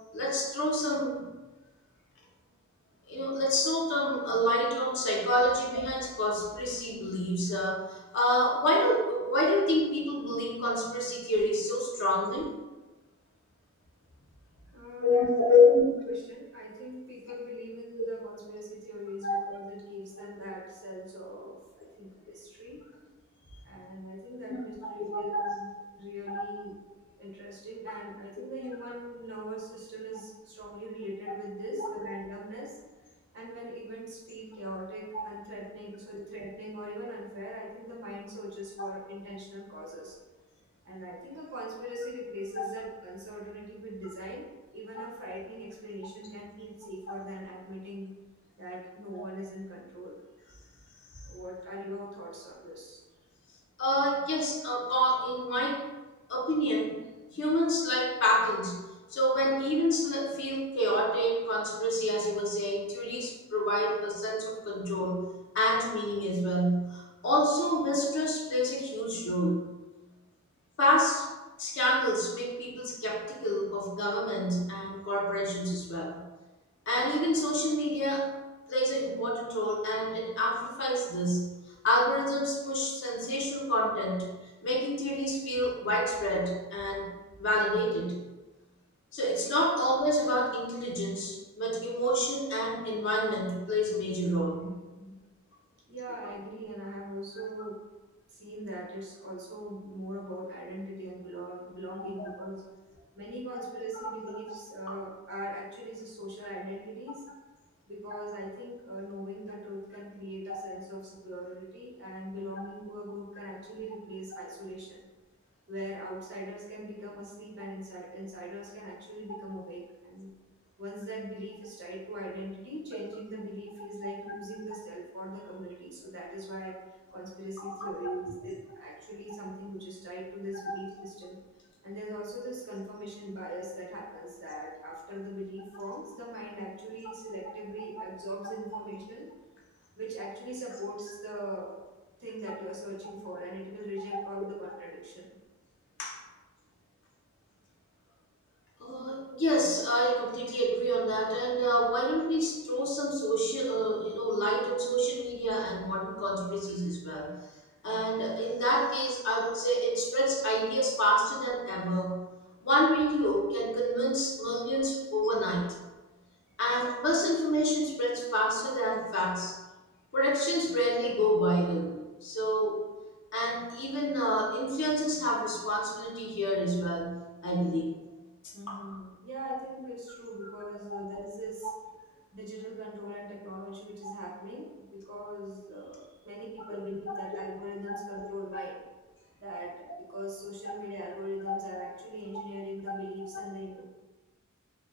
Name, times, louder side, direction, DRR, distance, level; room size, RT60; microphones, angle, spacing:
voice 1, 0.1-1.3 3.1-12.5 15.0-15.8 19.2-19.4 22.3-22.4 24.8-25.4 26.3-26.4 31.7-32.0 42.6-42.7 53.8-55.8 56.3-57.0 57.3-58.8 59.1-65.2 65.5-69.7 70.8-71.3 71.6-76.2 76.9-78.3 78.7-81.5 81.8-84.3 84.6-87.1 87.4-88.2 89.1-94.8 102.2-102.3 104.0-104.1 110.5-110.6 127.8-127.9 146.0-146.2 148.8-157.4 157.8-162.2 162.6-165.7 166.6-169.6 170.1-172.8 173.3-177.9 178.7-178.8 184.0-184.1 191.5-191.6 193.3-193.4, equal, 60° left, -1 dB, 0.5 m, -28 dB
voice 2, 14.7-22.8 23.6-26.7 27.2-32.8 33.3-40.2 40.8-48.1 48.6-50.2 51.2-53.0 94.6-94.7 95.0-95.2 95.9-97.8 98.3-102.6 103.1-107.2 107.9-115.0 115.7-120.3 120.8-126.7 127.1-131.4 131.8-139.3 140.0-141.8 142.2-145.3 164.4-164.5 178.5-181.7 182.3-188.8 189.4-193.8, equal, 60° right, -4 dB, 0.7 m, -41 dB
2.5 x 2.1 x 2.3 m, 1.1 s
head